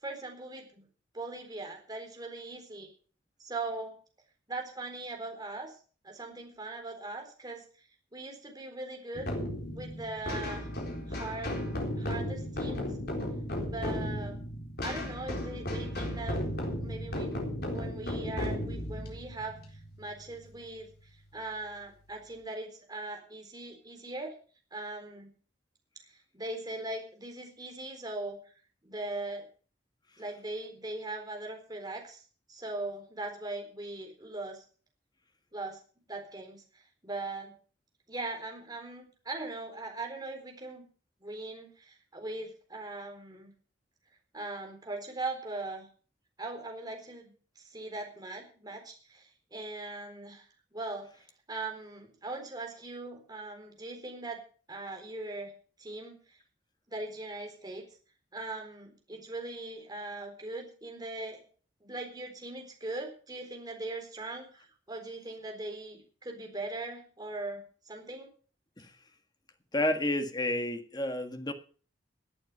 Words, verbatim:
for example, with Bolivia, that is really easy. So that's funny about us, uh, something fun about us, because we used to be really good with the hard, hardest teams, but I don't know if they, they think that maybe we, when we are, we, when we have matches with uh, a team that it's uh, easy, easier, um, they say like this is easy, so the like they they have a lot of relax, so that's why we lost lost that games. But yeah, I'm I'm I don't know, I, I don't know if we can win with um um Portugal, but I, I would like to see that match match. And well, um I want to ask you, um do you think that uh your team, that is United States, um, it's really uh, good in the, like your team, it's good. Do you think that they are strong, or do you think that they could be better or something? That is a uh, the,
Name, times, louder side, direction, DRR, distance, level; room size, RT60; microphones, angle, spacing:
voice 1, 0.0-0.8 1.1-2.9 3.4-3.9 4.5-5.8 6.0-7.6 8.1-9.3 9.7-10.7 11.1-11.6 11.9-12.9 13.6-14.4 14.8-16.4 16.8-20.9 21.3-24.3 24.7-25.3 26.0-28.4 28.8-29.5 30.2-32.2 32.5-34.6 35.5-35.8 36.1-37.5 38.1-40.8 41.2-43.5 44.3-45.9 46.4-50.5 50.7-51.1 51.5-54.4 54.7-55.5 55.8-56.4 56.9-57.8 58.3-61.5 61.8-68.3, right 2 dB, 20° right, 2 dB, 4.1 m, -40 dB
sound 1, 9.1-20.6, left 1 dB, 55° left, 4.0 m, -35 dB
voice 2, 69.7-71.5, left 1 dB, 20° left, 7 dB, 1.7 m, -30 dB
17.5 x 8.9 x 6.7 m, 0.41 s
head